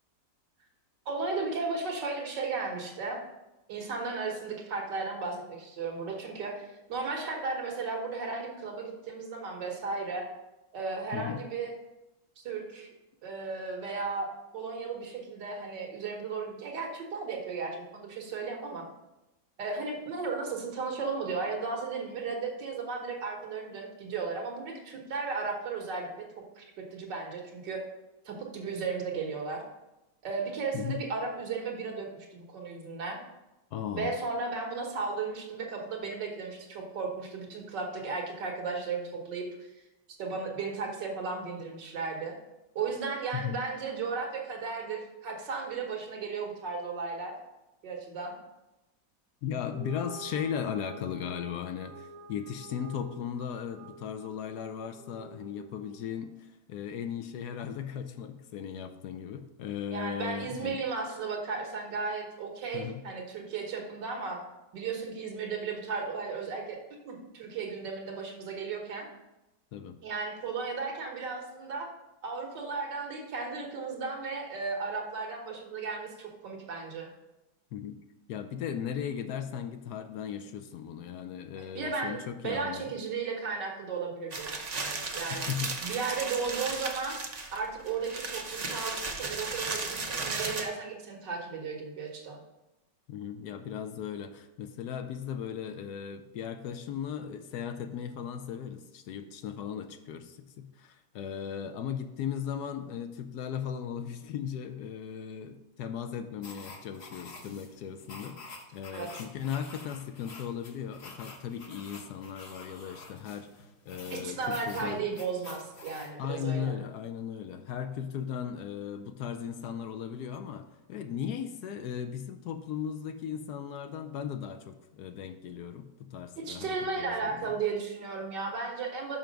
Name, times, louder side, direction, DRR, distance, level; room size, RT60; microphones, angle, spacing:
voice 1, 1.1-3.2 3.7-10.3 10.7-11.7 12.4-12.9 13.2-18.8 19.6-26.1 26.6-26.7 26.9-27.8 28.3-29.6 30.2-32.1 32.3-33.2 33.9-39.5 40.2-42.3 42.8-47.3 47.8-48.4 59.9-64.4 64.7-66.8 67.0-69.1 70.0-71.9 72.2-77.1 81.6-85.5 85.8-87.2 87.5-92.4 108.9-109.1 114.1-116.8 126.4-129.2, right 4 dB, 80° right, 1 dB, 1.8 m, -35 dB
voice 2, 11.1-11.4 30.7-31.0 33.7-34.1 43.3-43.6 49.4-60.8 62.7-63.0 69.7-70.0 77.7-78.0 78.3-82.9 85.3-85.9 93.1-115.0 116.2-127.6, left 8 dB, 75° left, 8 dB, 1.1 m, -37 dB
sound 1, 49.6-56.2, right 6 dB, 65° right, 0.9 m, -48 dB
sound 2, 84.3-90.6, right 3 dB, 45° right, 0.5 m, -35 dB
sound 3, 106.4-116.1, left 3 dB, 45° left, 1.0 m, -48 dB
5.8 x 5.7 x 5.2 m, 0.98 s
omnidirectional pair, 1.8 m